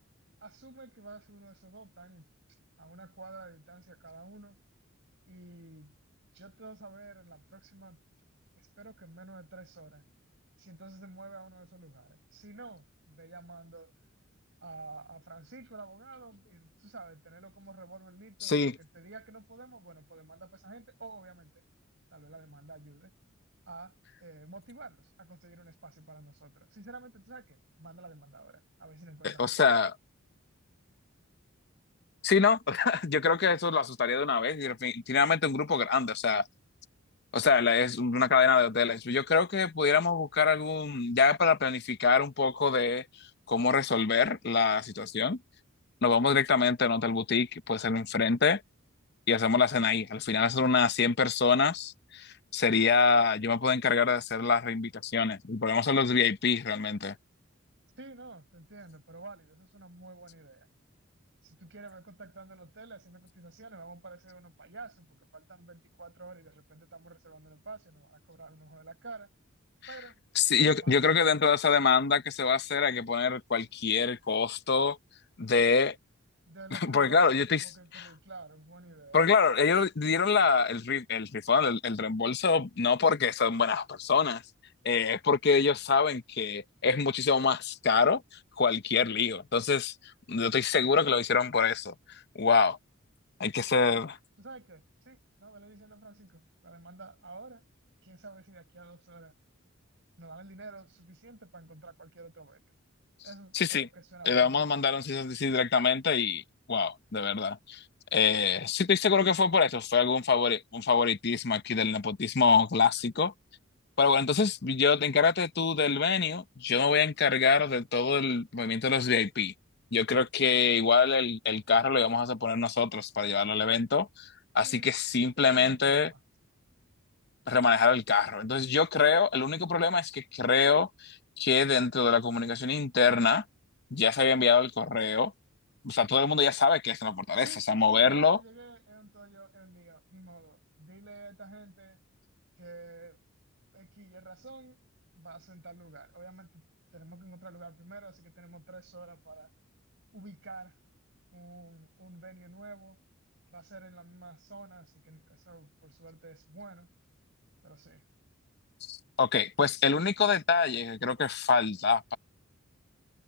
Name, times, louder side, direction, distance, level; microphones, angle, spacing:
voice 1, 0.4-4.6 5.3-6.0 6.3-8.0 8.6-10.0 10.6-13.9 14.6-21.5 22.1-23.1 23.7-29.6 58.0-60.7 61.4-69.3 69.9-70.2 70.8-71.1 76.4-79.2 93.8-94.0 94.4-97.6 98.0-99.3 100.2-102.6 103.2-105.0 124.6-125.0 125.5-126.2 137.4-142.0 142.6-143.2 143.7-144.8 145.2-146.6 146.9-149.5 150.1-150.8 151.3-153.0 153.5-156.9 157.6-158.0, right 3 dB, 60° right, 5.1 m, -49 dB
voice 2, 18.4-18.7 29.2-29.9 32.2-36.4 37.3-43.0 43.5-45.4 46.0-48.6 49.3-57.1 70.4-75.0 75.4-76.0 76.7-77.6 77.9-78.0 79.1-84.4 84.8-88.2 88.6-89.9 90.3-91.9 92.3-92.8 93.4-94.1 103.5-103.9 104.3-106.4 106.7-107.8 108.1-113.3 114.0-119.5 119.9-124.3 124.5-126.1 127.5-133.4 133.9-135.3 135.8-138.4 158.9-162.2, left 5 dB, 50° left, 0.7 m, -25 dB
head